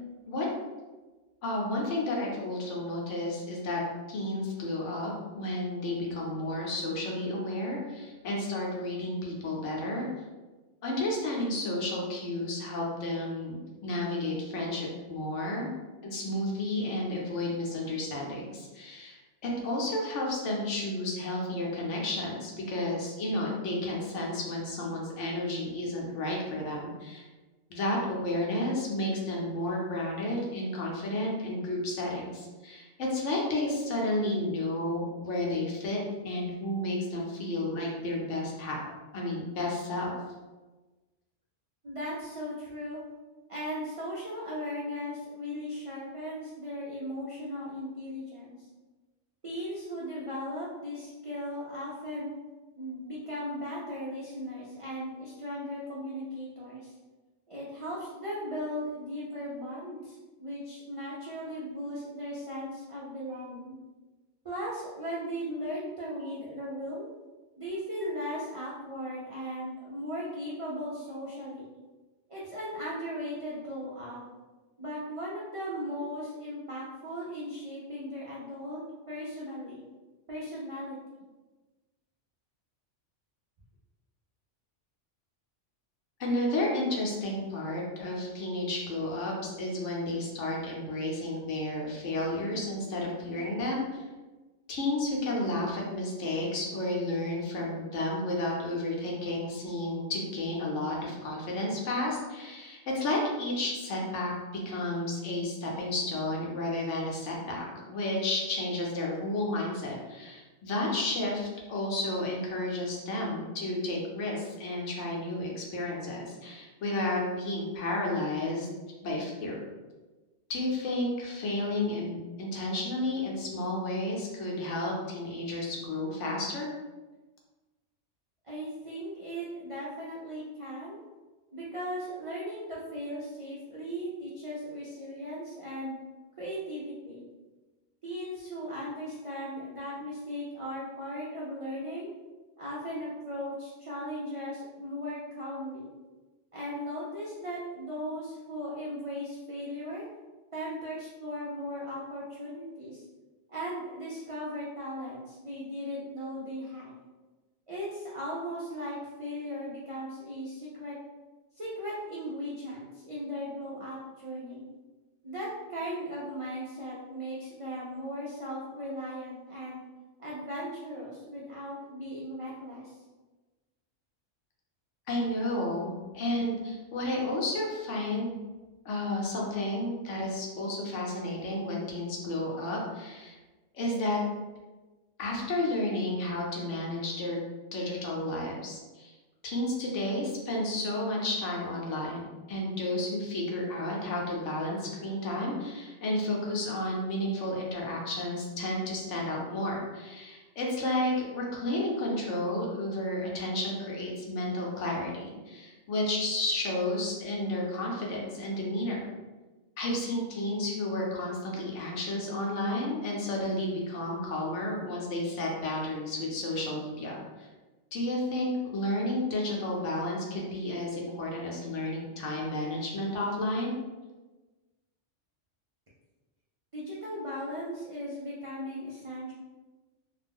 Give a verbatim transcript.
What uh, One thing that I've also noticed is that teens glow up when they become more socially aware and start reading people better. Understanding social cues help them navigate friendship more smoothly and avoid misunderstandings. It also helps them choose healthier connections because, you know, they can sense when someone's energy isn't right for them. That awareness makes them more grounded and confident in group settings. It's like they suddenly know where they fit and who makes them feel like their best ha- I mean best self. That's so true. And social awareness really sharpens their emotional intelligence. Teens who develop this skill often become better listeners and stronger communicators. It helps them build deeper bonds, which naturally boost their sense of belonging. Plus, when they learn to read the room, they feel less awkward and more capable socially. It's an underrated glow up, but one of the most impactful in shaping their adult personally personality. Another interesting part of teenage glow ups is when they start embracing their failures instead of fearing them. Teens who can laugh at mistakes or learn from them without overthinking seem to gain a lot of confidence fast. It's like each setback becomes a stepping stone rather than a setback, which changes their whole mindset. That shift also encourages them to take risks and try new experiences without being paralyzed by fear. Do you think failing in, intentionally in small ways could help teenagers grow faster? I think it definitely can because learning to fail safely teaches resilience and creativity. Teens who understand that mistakes are part of learning often approach challenges more calmly. I've noticed that those who embrace failure tend to explore more opportunities and discover talents they didn't know they had. It's almost like failure becomes a secret secret ingredient in their glow up journey. That kind of mindset makes them more self reliant and adventurous without being reckless. I know. And what I also find uh, something that is also fascinating when teens glow up is that after learning how to manage their digital lives, teens today spend so much time online, and those who figure out how to balance screen time and focus on meaningful interactions tend to stand out more. It's like reclaiming control over attention creates mental clarity, which shows in their confidence and demeanor. I've seen teens who were constantly anxious online and suddenly become calmer once they set boundaries with social media. Do you think learning digital balance could be as important as learning time management offline? Digital balance is becoming essential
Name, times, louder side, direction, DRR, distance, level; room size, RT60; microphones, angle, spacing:
voice 1, 1.4-3.8 4.1-10.1 10.8-15.7 16.0-27.3 27.7-36.0 36.2-38.8 39.1-40.1 86.2-94.0 94.7-104.3 104.7-118.7 119.0-119.6 120.5-126.7 175.1-178.4 178.8-183.4 183.7-184.2 185.2-187.4 187.7-189.1 189.4-192.2 192.5-209.0 209.8-217.5 217.9-223.7, left 1 dB, 80° left, -2 dB, 1.0 m, -32 dB
voice 2, 41.8-43.0 43.5-48.7 49.4-52.3 52.8-56.9 57.5-63.8 64.4-67.1 67.6-71.7 72.3-74.2 74.8-79.8 80.3-81.2 128.4-131.0 131.5-135.9 136.4-137.2 138.0-142.1 142.6-145.9 146.5-150.0 150.5-153.0 153.5-157.0 157.7-161.0 161.5-164.6 165.2-169.8 170.2-173.0 226.7-229.3, equal, 60° right, -6 dB, 0.3 m, -37 dB
2.4 x 2.1 x 3.4 m, 1.2 s
omnidirectional pair, 1.2 m